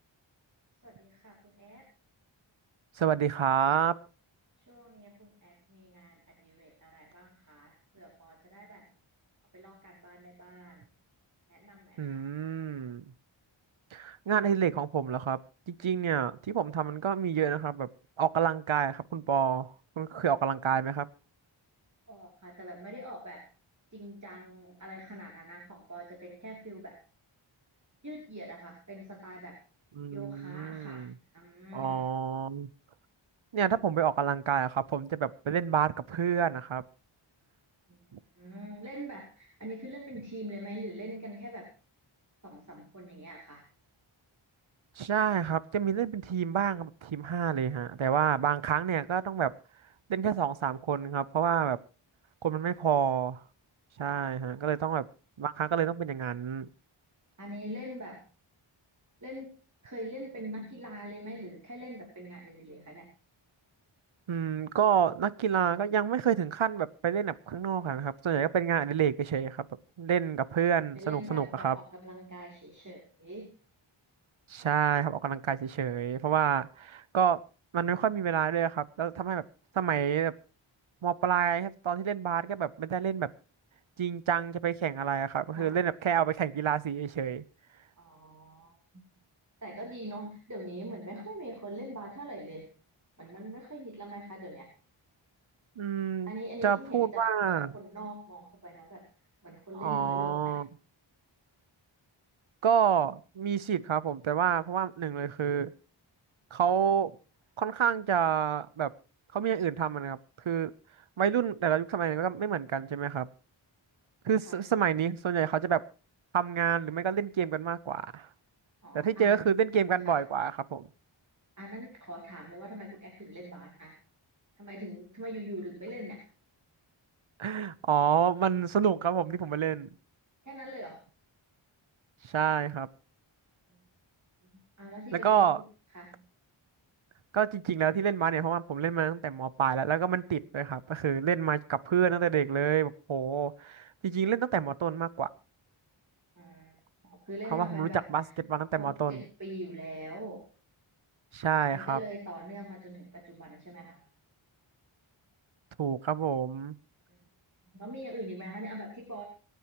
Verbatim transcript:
สวัสดีค่ะคุณแอดสวัสดีครับช่วงนี้คุณแอดมีงานอดิเรกอะไรบ้างคะเผื่อปอจะได้แบบเอาไปลอกการบ้านในบ้านแนะนำหน่อยอืค่ะมงานอดิเรกของผมเหรอครับจริงๆเนี่ยที่ผมทำมันก็มีเยอะนะครับแบบออกกำลังกายครับคุณปอคุณเคยออกกำลังกายไหมครับออกค่ะแต่แบบไม่ได้ออกแบบจริงจังอะไรขนาดนั้นนะของปอจะเป็นแค่ฟิลแบบยืดเหยียดอะค่ะเป็นสไตล์แบบอืโยคะค่ะมอือ๋อมเนี่ยถ้าผมไปออกกำลังกายอะครับผมจะแบบไปเล่นบาสกับเพื่อนนะครับอืมเล่นแบบอันนี้คือเล่นเป็นทีมเลยไหมหรือเล่นกันแค่แบบสองสามคนอย่างเงี้ยค่ะใช่ครับจะมีเล่นเป็นทีมบ้างครับทีมห้าเลยฮะแต่ว่าบางครั้งเนี่ยก็ต้องแบบเล่นแค่สองสามคนครับเพราะว่าแบบคนมันไม่พอใช่ฮะก็เลยต้องแบบบางครั้งก็เลยต้องเป็นอย่างนั้น อันนี้เล่นแบบเล่นเคยเล่นเป็นนักกีฬาเลยไหมหรือแค่เล่นแบบเป็นงานอดิเรกคะเนี่ย อืมก็นักกีฬาก็ยังไม่เคยถึงขั้นแบบไปเล่นแบบข้างนอกอะนะครับส่วนใหญ่ก็เป็นงานอดิเรกเฉยๆครับแบบเล่นกับเพื่อนไปเล่นสนุกสนุกอะครับแบบแบบออกกำลังกายเฉยใช่ครับออกกำลังกายเฉยๆเพราะว่าก็มันไม่ค่อยมีเวลาด้วยครับแล้วทำให้แบบสมัยแบบมปลายครับตอนที่เล่นบาสก็แบบไม่ได้เล่นแบบจริงจังจะไปแข่งอะไรอะครับก็ๆค่ะคือเล่นแบบแค่เอาไปแข่งกีฬาสีเฉยอ๋อแต่ก็ดีเนาะเดี๋ยวนี้เหมือนไม่ค่อยมีคนเล่นบาสเท่าไหร่เลยเหมือนมันไม่ค่อยฮิตแล้วไหมคะเดี๋ยวเนี้ยๆอืมอันนี้อันนี้จะคิดเห็นพูดว่าจากแบบคนนอกมองเข้าไปนะแบบเหมือนคนอ๋อ เล่นน้อยลงไหมก็มีสิทธิ์ครับผมแต่ว่าเพราะว่าหนึ่งเลยคือเขาค่อนข้างจะแบบเขามีอย่างอื่นทำนะครับคือวัยรุ่นแต่ละยุคสมัยก็ไม่เหมือนกันใช่ไหมครับคือสสค่ะมัยนี้ส่วนใหญ่เขาจะแบบทำงานหรือไม่ก็เล่นเกมกันมากกว่าอ๋อแต่ที่เจอ่ะอก็คือเล่นเกมกันบ่ค่ะอยกว่าครับผมอันนั้นขอถามเลยว่าทำไมคุณแอคถึงเล่นบาสอะทำไมถึงทำไมอยู่ๆถึงไม่เล่นเนี่ยอ๋อมันสนุกครับผมที่ผมไปเล่นแค่นั้นเลยเหรอใช่ครับอ่าแล้วที่แล้วก็ แล้วค่ะก็จริงๆแล้วที่เล่นมาเนี่ยเพราะว่าผมเล่นมาตั้งแต่มปลายแล้วแล้วก็มันติดเลยครับก็คือเล่นมากับเพื่อนตั้งแต่เด็กเลยแบบโหจริงๆเล่นตั้งแต่มต้นมากกว่าอืมอ๋อคือเล่นเพราะว่าผมรู้จักมาแบบบาสเกตบอลตั้งแต่มต้นหกเจ็ดปีอยู่แล้ว ใช่มันครับก็เลยต่อเนื่องมาจนถึงปัจจุบันใช่ไหมคะถูกครับผมแล้วมีอย่างอื่นอีกไหมคะเนี่ยเอาแบบที่ปอ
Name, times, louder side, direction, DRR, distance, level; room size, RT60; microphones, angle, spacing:
voice 1, 0.8-1.9 4.6-8.9 9.5-10.9 11.5-12.3 22.1-23.5 23.9-27.0 28.0-29.6 30.1-31.1 31.3-32.1 37.9-41.7 42.4-43.6 57.4-58.2 59.2-59.5 59.8-63.1 70.9-73.5 85.5-85.8 88.0-88.7 89.6-92.7 93.2-94.7 96.3-99.1 99.4-100.6 114.4-114.6 118.8-119.5 120.0-120.2 121.6-124.0 124.6-126.3 130.4-131.0 133.7-133.8 134.5-135.6 135.9-136.2 146.4-148.3 148.8-150.5 151.7-154.0 157.1-157.2 157.7-159.2, right 1 dB, 35° right, 0 dB, 2.9 m, -43 dB
voice 2, 3.0-4.0 12.0-13.0 13.9-15.4 15.7-17.9 18.2-21.1 30.0-31.1 31.7-32.7 33.5-36.8 45.0-49.5 50.1-51.8 52.4-53.4 54.0-55.0 55.4-56.7 64.3-69.7 70.0-71.8 74.5-77.4 77.7-79.4 79.7-80.3 81.0-83.3 84.0-87.4 95.8-96.3 96.6-97.7 99.8-100.7 102.6-105.7 106.5-107.1 107.6-108.9 109.3-110.2 110.5-110.7 111.2-113.3 114.2-115.8 116.3-118.3 118.9-120.9 127.4-129.9 132.2-132.9 135.1-135.6 137.3-145.3 147.5-149.2 151.3-152.0 155.8-156.7, right 8 dB, 70° right, 18 dB, 0.8 m, -28 dB
26.5 x 9.2 x 3.0 m, 0.37 s
wide cardioid pair, 50°, 50 cm